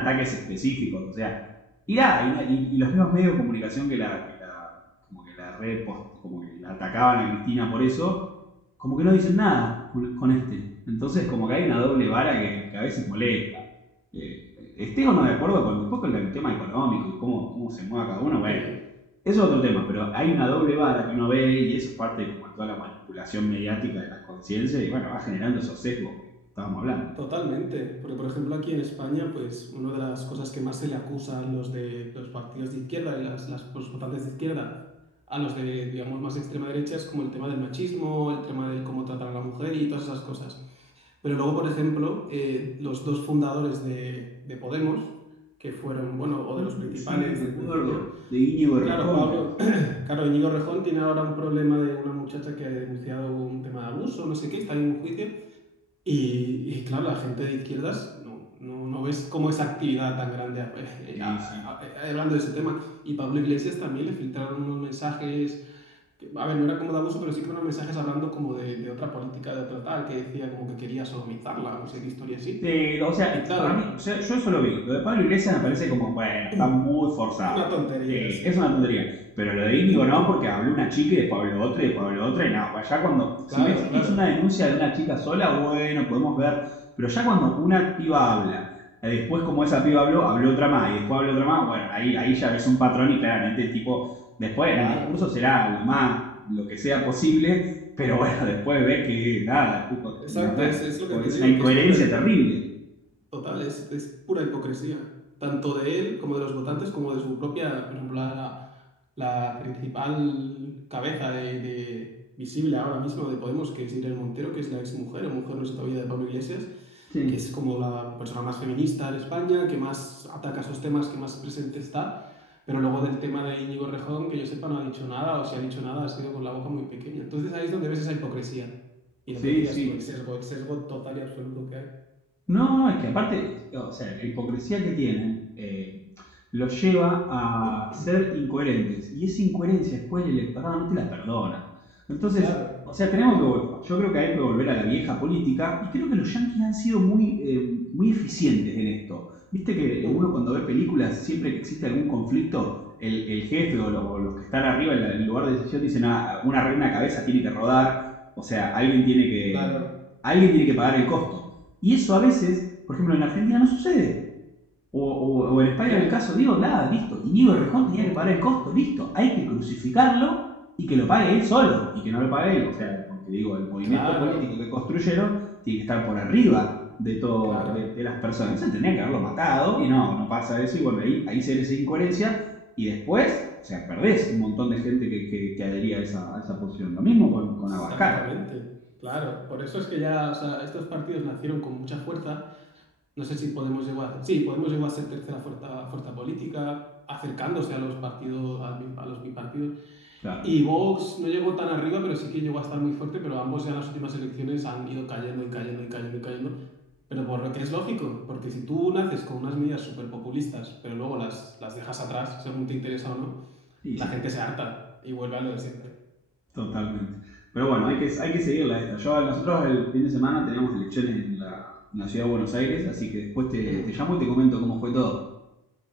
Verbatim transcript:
ataques específicos, o sea, y, nada, y, y los mismos medios de comunicación que la, que la, como que la red, como que la atacaban a Cristina por eso, como que no dicen nada con, con este. Entonces como que hay una doble vara que, que a veces molesta. Eh, esté o no de acuerdo con, después con el tema económico y cómo, cómo se mueve cada uno, bueno, eso es otro tema, pero hay una doble vara que uno ve y eso es parte de como toda la manipulación mediática de la conciencia y bueno, va generando esos sesgos que estábamos hablando. Totalmente, porque por ejemplo aquí en España, pues una de las cosas que más se le acusa a los de los partidos de izquierda y las, las, los votantes de izquierda a los de, digamos, más extrema derecha es como el tema del machismo, el tema de cómo tratar a la mujer y todas esas cosas. Pero luego, por ejemplo, eh, los dos fundadores de, de Podemos, que fueron, bueno, o de los principales... Sí, de, de Íñigo Rejón. Claro, claro, Íñigo Rejón tiene ahora un problema de una muchacha que ha denunciado un tema de abuso, no sé qué, está en un juicio. Y, y claro, la gente de izquierdas no, no, no ves cómo esa actividad tan grande eh, a, a, a, hablando de ese tema. Y Pablo Iglesias también le filtraron unos mensajes... A ver, no era como de abuso, pero sí que unos mensajes hablando como de, de otra política, de otra tal, que decía como que quería sodomizarla, no sé qué historia así. Sí, o sea, claro. Para mí, o sea, yo eso lo vi. Lo de Pablo Iglesias me parece como, bueno, está muy forzado. Una tontería. Sí, es una tontería. Pero lo de Íñigo no, porque habló una chica y después habló otra y después habló otra y nada, ya cuando... Claro, si claro. Es una denuncia de una chica sola, bueno, podemos ver. Pero ya cuando una piba habla, después como esa piba habló, habló otra más y después habló otra más, bueno, ahí, ahí ya ves un patrón y claramente el tipo... Después el discurso será lo más, lo que sea posible, pero bueno, después ves que nada, tipo, exacto, es, es, lo que es una incoherencia es terrible. Total, es, es pura hipocresía, tanto de él como de los votantes, como de su propia, por ejemplo, la, la principal cabeza de, de visible ahora mismo de Podemos, que es Irene Montero, que es la ex mujer, o mujer no sé todavía de Pablo Iglesias, sí. Que es como la persona más feminista en España, que más ataca esos temas, que más presente está. Pero luego del tema de Íñigo Rejón, que yo sepa, no ha dicho nada, o si ha dicho nada, ha sido con la boca muy pequeña. Entonces ahí es donde ves esa hipocresía. Y sí, sí. El sesgo, el sesgo total y absoluto que hay. No, no, es que aparte, o sea, la hipocresía que tienen eh, los lleva a ser incoherentes. Y esa incoherencia después el electorado no te la perdona. Entonces, claro. O sea, tenemos que, yo creo que hay que volver a la vieja política, y creo que los yanquis han sido muy, eh, muy eficientes en esto. Viste que uno cuando ve películas, siempre que existe algún conflicto, el, el jefe o los, o los que están arriba en el lugar de decisión dicen, ah, una reina cabeza tiene que rodar, o sea, alguien tiene que, claro. alguien tiene que pagar el costo. Y eso a veces, por ejemplo, en Argentina no sucede. O, o, o en España, en el caso, digo, nada, listo. Íñigo Rejón tenía que pagar el costo, listo. Hay que crucificarlo y que lo pague él solo, y que no lo pague él. O sea, porque digo, el movimiento claro. político que construyeron tiene que estar por arriba de todo, claro. de, de las personas. Entonces tendrían que haberlo matado y no, no pasa eso y bueno, ahí, ahí se ve esa incoherencia y después, o sea, perdés un montón de gente que, que, que adhería a esa, a esa posición. Lo mismo con, con Abascal. Exactamente, claro, por eso es que ya, o sea, estos partidos nacieron con mucha fuerza. No sé si Podemos llegó a, sí, Podemos llegó a ser tercera fuerza, fuerza política, acercándose a los partidos, a los bipartidos. Claro. Y Vox no llegó tan arriba, pero sí que llegó a estar muy fuerte, pero ambos ya en las últimas elecciones han ido cayendo y cayendo y cayendo y cayendo. Pero por lo que es lógico, porque si tú naces con unas medidas súper populistas, pero luego las, las dejas atrás, según te interesa o no, sí, la sí. gente se harta y vuelve a lo de siempre. Totalmente. Pero bueno, hay que, hay que seguirla esta. Yo, nosotros el fin de semana teníamos elecciones en la, en la ciudad de Buenos Aires, así que después te, te llamo y te comento cómo fue todo.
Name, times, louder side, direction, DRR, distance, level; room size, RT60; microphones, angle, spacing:
voice 1, 0.0-1.3 1.9-4.7 5.1-6.0 6.2-8.2 8.8-13.6 14.1-18.6 19.3-26.1 26.6-27.1 46.6-48.0 48.3-49.3 61.1-61.6 72.6-73.4 73.6-77.6 78.1-79.1 79.4-83.3 83.6-88.6 89.0-94.1 94.4-97.6 98.0-100.7 101.1-102.6 117.1-117.4 129.4-129.9 132.5-136.2 136.5-141.6 142.1-142.5 142.9-149.2 149.5-152.7 153.0-158.0 158.4-159.8 160.2-161.4 161.8-162.6 162.9-164.2 164.9-170.4 170.8-175.4 175.7-176.7 177.0-182.4 182.8-188.2 200.2-200.4 213.8-214.1 216.5-225.1, equal, 5° left, -2 dB, 0.7 m, -23 dB
voice 2, 27.2-34.7 35.3-45.1 45.6-48.1 48.8-55.4 56.1-72.6 73.3-73.8 75.6-75.8 76.5-76.7 77.5-78.5 79.9-80.3 83.5-84.2 94.7-95.1 100.2-102.2 103.3-105.1 105.4-108.8 109.2-112.1 112.4-128.7 129.3-131.9 137.6-138.1 142.4-142.7 143.3-143.5 150.0-150.2 159.5-159.9 165.8-166.1 167.5-168.5 173.8-174.4 177.5-177.8 187.7-188.7 189.0-192.8 193.2-206.6 207.1-213.3 214.0-215.9 223.7-223.9, equal, 15° right, 0 dB, 1.2 m, -29 dB
5.8 x 4.0 x 5.8 m, 0.91 s
wide cardioid pair, 115°, 45 cm